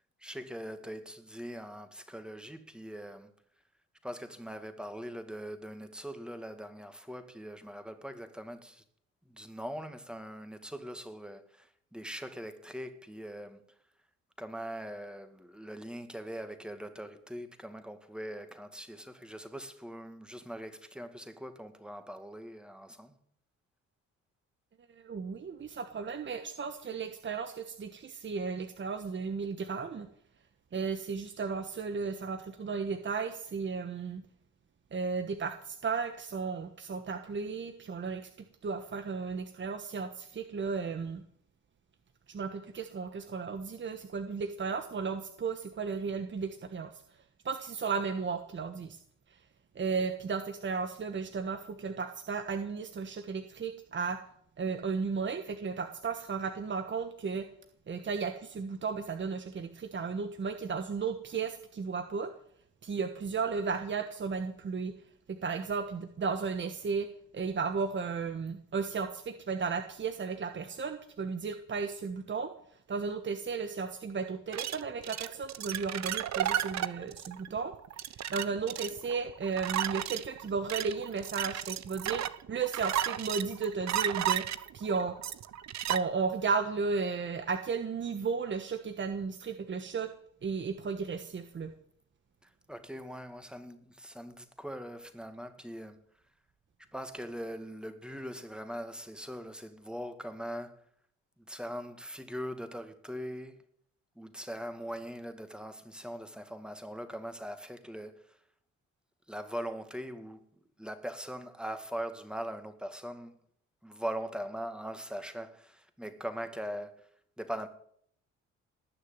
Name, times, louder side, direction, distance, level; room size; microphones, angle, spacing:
voice 1, 0.2-3.3 4.0-8.8 9.3-13.6 14.4-23.1 92.7-96.0 96.9-100.8 101.5-103.6 104.2-108.2 109.3-110.4 110.8-113.3 113.8-117.0 117.4-117.7, equal, 5° right, 2.2 m, -41 dB
voice 2, 24.9-30.1 30.7-34.2 34.9-38.3 38.6-41.2 42.3-47.0 47.4-49.0 49.3-49.4 49.7-54.2 54.6-57.5 57.9-62.3 62.8-64.9 65.3-67.1 67.3-72.5 72.9-84.4 84.7-85.2 85.9-90.1 90.4-91.7, right 5 dB, 40° right, 1.3 m, -34 dB
sound 1, 74.5-86.0, right 11 dB, 65° right, 0.9 m, -34 dB
19.0 x 6.6 x 9.7 m
cardioid pair, 90°, 30 cm